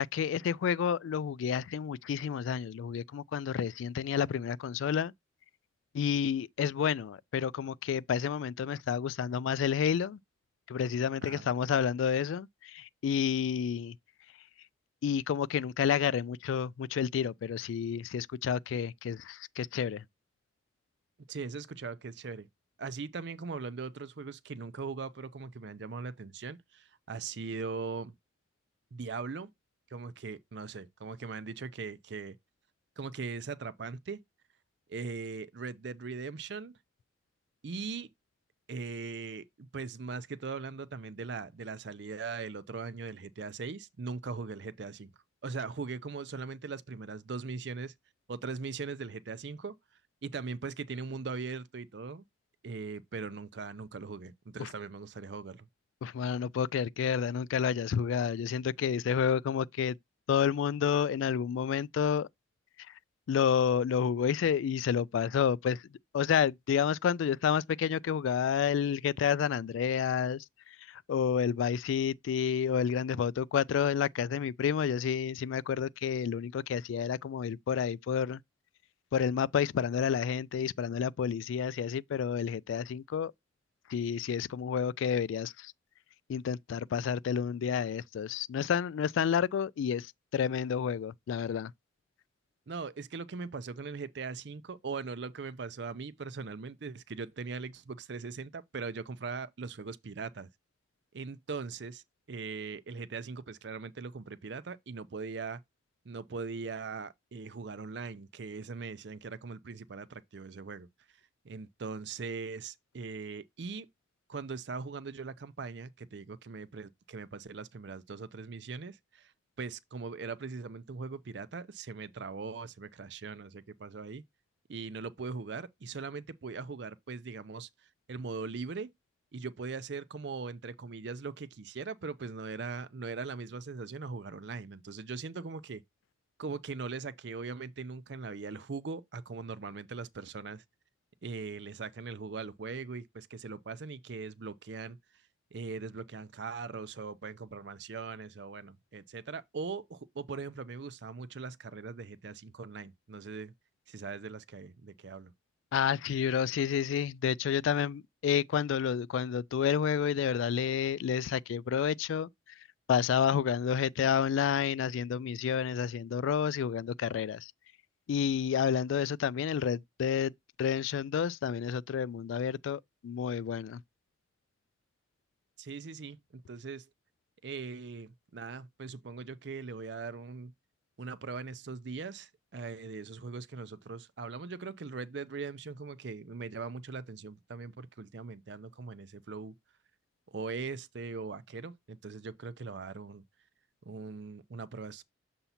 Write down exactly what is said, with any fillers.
A que ese juego lo jugué hace muchísimos años, lo jugué como cuando recién tenía la primera consola y es bueno, pero como que para ese momento me estaba gustando más el Halo, que precisamente que estamos hablando de eso, y, y como que nunca le agarré mucho, mucho el tiro, pero sí, sí he escuchado que, que es, que es chévere. Sí, eso he escuchado que es chévere. Así también como hablando de otros juegos que nunca he jugado, pero como que me han llamado la atención, ha sido Diablo, como que, no sé, como que me han dicho que, que como que es atrapante. eh, Red Dead Redemption y eh, pues más que todo hablando también de la, de la salida el otro año del G T A seis, nunca jugué el G T A cinco. O sea, jugué como solamente las primeras dos misiones o tres misiones del G T A cinco y también pues que tiene un mundo abierto y todo, eh, pero nunca, nunca lo jugué. Entonces Uf, también me gustaría jugarlo. uf, mano, no puedo creer que de verdad nunca lo hayas jugado. Yo siento que este juego como que todo el mundo en algún momento lo, lo jugó y se, y se lo pasó. Pues, o sea, digamos cuando yo estaba más pequeño que jugaba el G T A San Andreas o el Vice City o el Grand Theft Auto cuatro en la casa de mi primo, yo sí, sí me acuerdo que lo único que hacía era como ir por ahí por, por el mapa disparándole a la gente, disparándole a policías y así, pero el G T A cinco sí, sí es como un juego que deberías intentar pasártelo un día de estos. No es tan, no es tan largo y es tremendo juego, la verdad. No, es que lo que me pasó con el G T A cinco, o bueno, lo que me pasó a mí personalmente, es que yo tenía el Xbox trescientos sesenta, pero yo compraba los juegos piratas. Entonces, eh, el G T A cinco, pues claramente lo compré pirata y no podía, no podía eh, jugar online, que ese me decían que era como el principal atractivo de ese juego. Entonces, eh, y cuando estaba jugando yo la campaña, que te digo que me, pre- que me pasé las primeras dos o tres misiones, pues como era precisamente un juego pirata, se me trabó, se me crasheó, no sé qué pasó ahí, y no lo pude jugar, y solamente podía jugar, pues digamos, el modo libre, y yo podía hacer como, entre comillas, lo que quisiera, pero pues no era, no era la misma sensación a jugar online. Entonces yo siento como que, como que no le saqué, obviamente, nunca en la vida el jugo a como normalmente las personas eh, le sacan el jugo al juego y pues que se lo pasan y que desbloquean eh, desbloquean carros o pueden comprar mansiones o bueno, etcétera. O, o por ejemplo, a mí me gustaban mucho las carreras de G T A cinco Online. No sé si sabes de las que de qué hablo. Ah, sí, bro, sí, sí, sí. De hecho, yo también, eh, cuando lo, cuando tuve el juego y de verdad le, le saqué provecho, pasaba jugando G T A Online, haciendo misiones, haciendo robos y jugando carreras. Y hablando de eso también, el Red Dead Redemption dos también es otro de mundo abierto muy bueno. Sí, sí, sí. Entonces, eh, nada, pues supongo yo que le voy a dar un, una prueba en estos días eh, de esos juegos que nosotros hablamos. Yo creo que el Red Dead Redemption como que me llama mucho la atención también porque últimamente ando como en ese flow oeste o vaquero. Entonces yo creo que le voy a dar un, un- una prueba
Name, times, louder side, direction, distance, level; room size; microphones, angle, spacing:
voice 1, 0.0-5.1 5.9-10.2 10.7-14.0 15.0-20.0 54.6-54.7 56.0-60.0 60.3-62.3 63.3-65.8 66.1-70.4 70.9-78.4 79.1-83.3 83.9-85.7 86.3-91.7 155.7-162.3 162.9-167.5 168.1-170.3 170.6-173.8, left 8 dB, 80° left, 0.3 m, -30 dB
voice 2, 21.3-22.5 22.8-28.1 28.9-29.5 29.9-32.4 33.0-34.2 34.9-36.7 37.6-38.1 38.7-45.1 45.4-47.9 48.3-49.8 50.2-52.2 52.6-55.7 92.7-100.5 101.1-102.0 102.3-105.6 106.1-110.9 111.4-113.9 114.3-119.3 119.6-124.2 124.7-127.7 128.1-128.9 129.3-135.8 136.4-140.6 141.2-145.0 145.5-153.5 153.9-155.3 175.6-176.9 177.4-180.5 181.0-189.5 190.3-193.2 193.8-195.0, right 4 dB, 60° right, 0.5 m, -40 dB
7.0 x 2.7 x 5.6 m
head